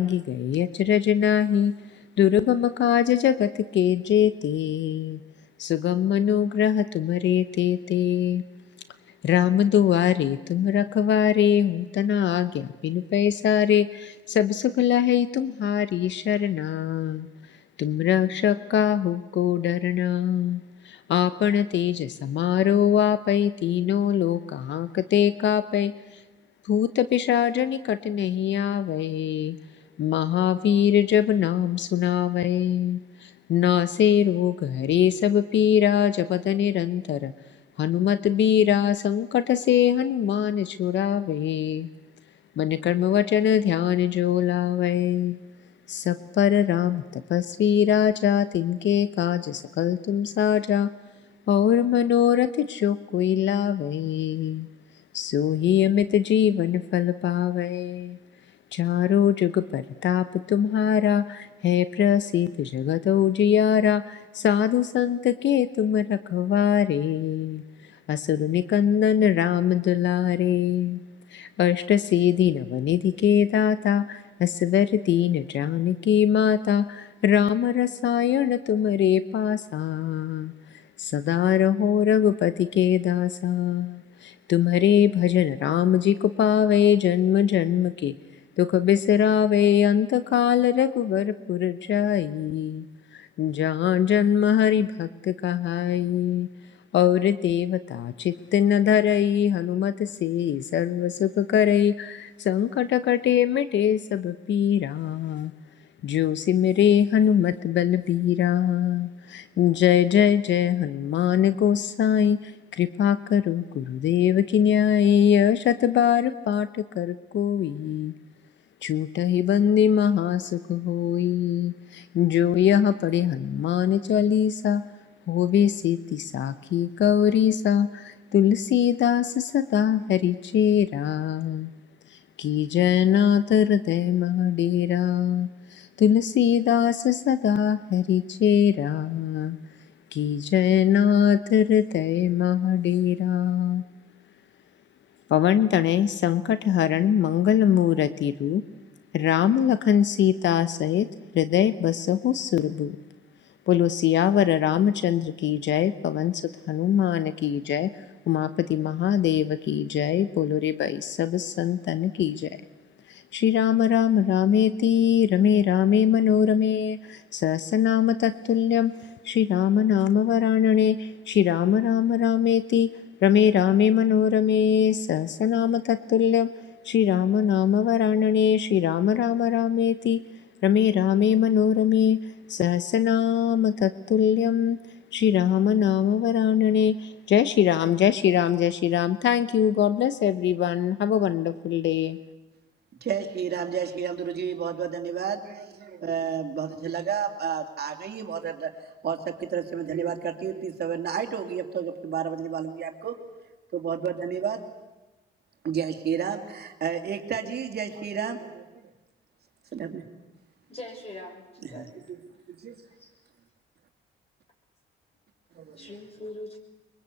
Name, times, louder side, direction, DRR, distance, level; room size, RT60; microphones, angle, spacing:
voice 1, 0.0-1.7 2.2-5.2 5.6-8.4 9.2-17.3 17.8-26.2 26.6-29.6 30.0-37.3 37.8-41.9 42.6-45.4 45.9-50.9 51.5-54.7 55.1-58.2 58.7-67.6 68.1-71.0 71.3-88.1 88.6-92.9 93.1-96.5 96.9-105.5 106.0-118.1 118.8-124.8 125.3-131.7 132.1-139.6 140.1-143.8 145.3-148.6 149.1-151.1 151.3-153.0 153.7-157.9 158.3-162.5 163.1-168.9 169.2-172.9 173.2-176.5 176.8-180.2 180.6-184.8 185.1-192.2, left 9 dB, 65° left, 14 dB, 0.9 m, -22 dB
voice 2, 193.0-198.7 199.0-203.1 203.7-204.6 205.6-208.7 209.7-210.0 211.8-212.2 212.5-212.8 215.5-215.9, right 7 dB, 55° right, 4 dB, 2.7 m, -31 dB
voice 3, 210.7-212.1 212.9-213.2 215.8-216.6, left 1 dB, 30° left, 4 dB, 6.3 m, -42 dB
24.0 x 22.5 x 8.3 m, 1.1 s
cardioid pair, 90°, 20 cm